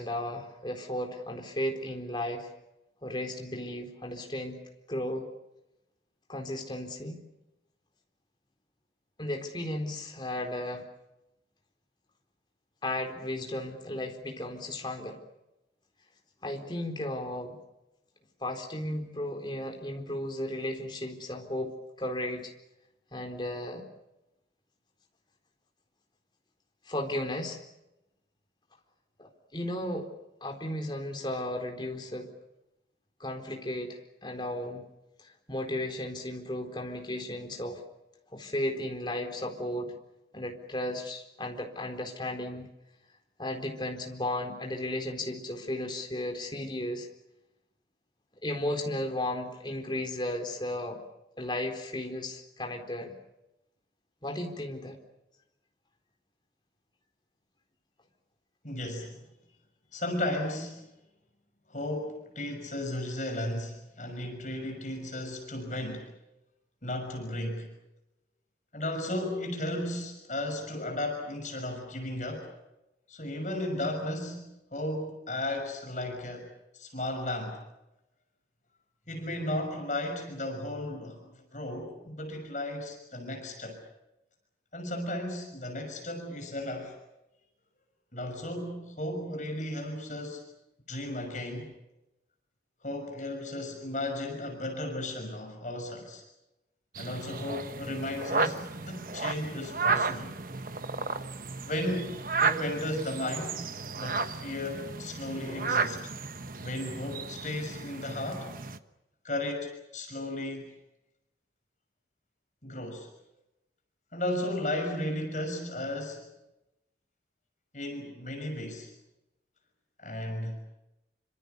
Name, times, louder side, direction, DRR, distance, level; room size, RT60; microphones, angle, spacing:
voice 1, 0.0-2.5 3.0-4.6 4.9-5.3 6.3-7.2 9.2-10.9 12.8-15.2 16.4-17.6 18.4-21.7 22.0-22.5 23.1-23.9 26.9-27.6 29.2-30.1 30.4-32.3 33.2-34.8 35.2-37.8 38.3-39.9 40.3-42.7 43.4-47.1 48.4-51.0 51.4-53.1 54.2-55.0, left 1 dB, 25° left, 3 dB, 4.1 m, -34 dB
voice 2, 58.6-59.2 59.9-60.8 61.7-66.1 66.8-67.7 68.7-72.5 73.1-76.5 76.7-77.6 79.1-83.8 84.7-86.9 88.1-90.4 90.9-91.7 92.8-96.2 97.0-100.3 101.6-103.6 104.0-106.1 106.6-108.5 109.2-110.7 112.6-113.1 114.1-116.2 117.7-118.9 120.0-120.6, left 1 dB, 45° left, 3 dB, 6.4 m, -35 dB
frogs and birds, 96.9-108.8, right 4 dB, 50° right, 1.2 m, -33 dB
27.0 x 26.0 x 6.9 m, 0.92 s
head